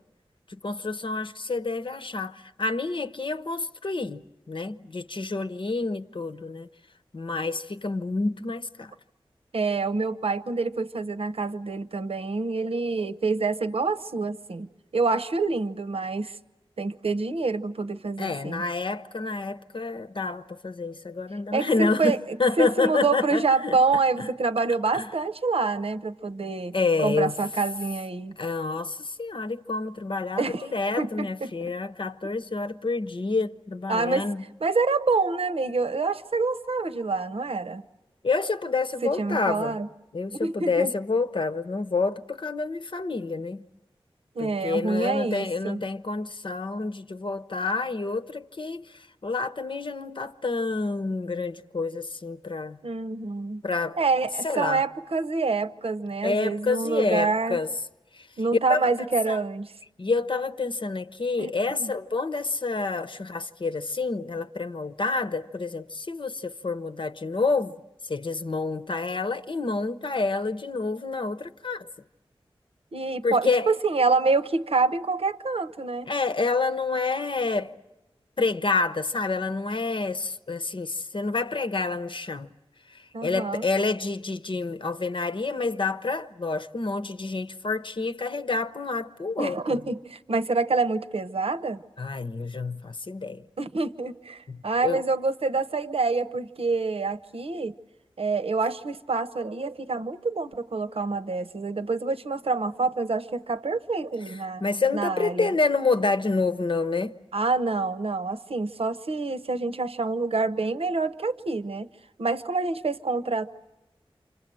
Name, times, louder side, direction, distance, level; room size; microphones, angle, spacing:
voice 1, 0.5-6.7 7.1-8.9 18.2-23.8 24.2-24.3 24.9-25.1 26.7-27.3 28.4-34.4 38.2-39.8 40.1-43.6 44.4-48.9 49.2-52.8 53.6-54.0 54.4-54.8 56.2-57.7 58.1-58.3 58.7-59.0 59.3-59.4 60.0-67.8 68.1-71.9 73.2-73.7 76.1-77.7 78.4-82.5 82.9-89.8 92.0-93.5 94.5-95.0 104.3-107.2, left 3 dB, 60° left, 0.9 m, -28 dB
voice 2, 9.5-16.4 16.8-18.6 21.5-28.4 30.4-30.7 31.0-31.5 33.9-34.3 34.6-37.8 39.0-39.9 40.4-40.9 44.4-45.8 52.8-53.6 54.0-57.6 58.4-59.7 61.4-61.9 72.9-76.1 83.1-83.7 89.4-91.8 93.6-97.7 98.2-104.6 104.9-105.5 107.3-111.9 112.2-113.5, right 3 dB, 80° right, 0.9 m, -27 dB
29.0 x 26.0 x 7.7 m
wide cardioid pair, 65°, 10 cm